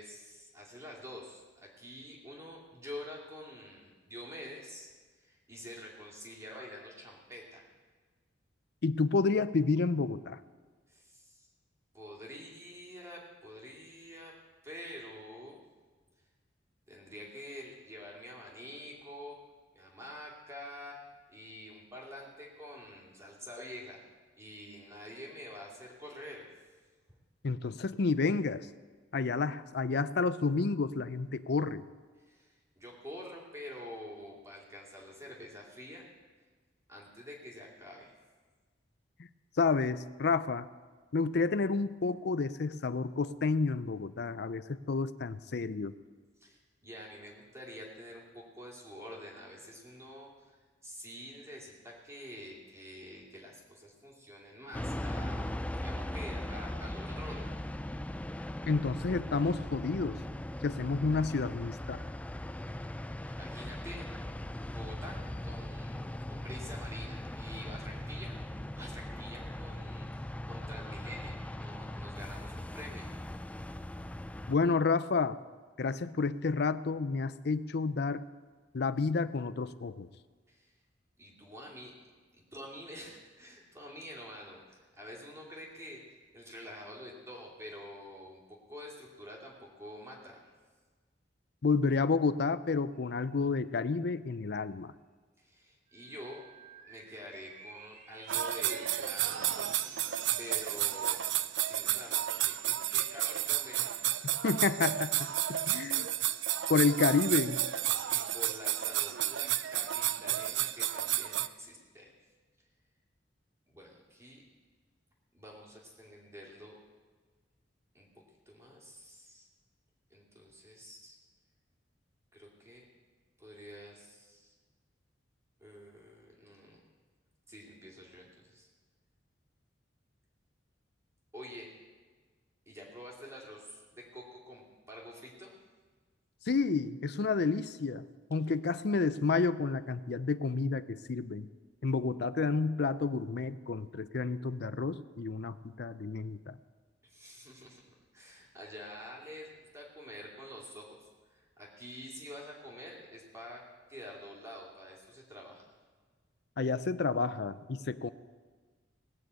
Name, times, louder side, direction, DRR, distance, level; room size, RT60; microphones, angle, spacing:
voice 1, 0.0-4.9 5.2-7.6 10.9-11.5 11.9-14.3 14.6-15.6 16.9-19.4 19.7-21.0 21.3-24.0 24.4-26.5 32.3-36.0 36.9-38.1 46.4-57.5 63.3-64.1 64.7-68.4 68.7-73.1 80.5-80.7 81.2-81.9 82.3-90.4 95.4-96.4 96.9-100.0 100.4-101.3 101.7-103.9 105.8-106.1 108.1-112.1 113.7-114.4 115.3-116.8 117.9-118.1 118.5-119.5 120.1-121.1 122.3-122.8 123.4-124.5 125.6-126.8 127.5-128.7 131.3-131.7 132.7-135.5 147.0-153.6 153.9-155.7, equal, 15° right, -2 dB, 2.6 m, -48 dB
voice 2, 8.8-10.4 27.4-28.7 29.1-31.8 39.6-40.7 41.1-45.9 58.7-60.2 60.6-62.0 74.5-75.4 75.8-78.2 78.7-80.1 91.6-94.9 104.4-106.1 106.7-107.6 136.5-138.1 138.3-141.5 141.8-146.5 156.6-158.1, left 4 dB, 65° left, 15 dB, 0.5 m, -30 dB
sound 1, 54.7-74.5, left 1 dB, 10° left, 0.3 m, -39 dB
sound 2, 95.9-108.9, right 7 dB, 45° right, 1.2 m, -49 dB
sound 3, 98.3-111.5, right 13 dB, 80° right, 0.5 m, -32 dB
19.0 x 6.3 x 8.3 m, 1.4 s
head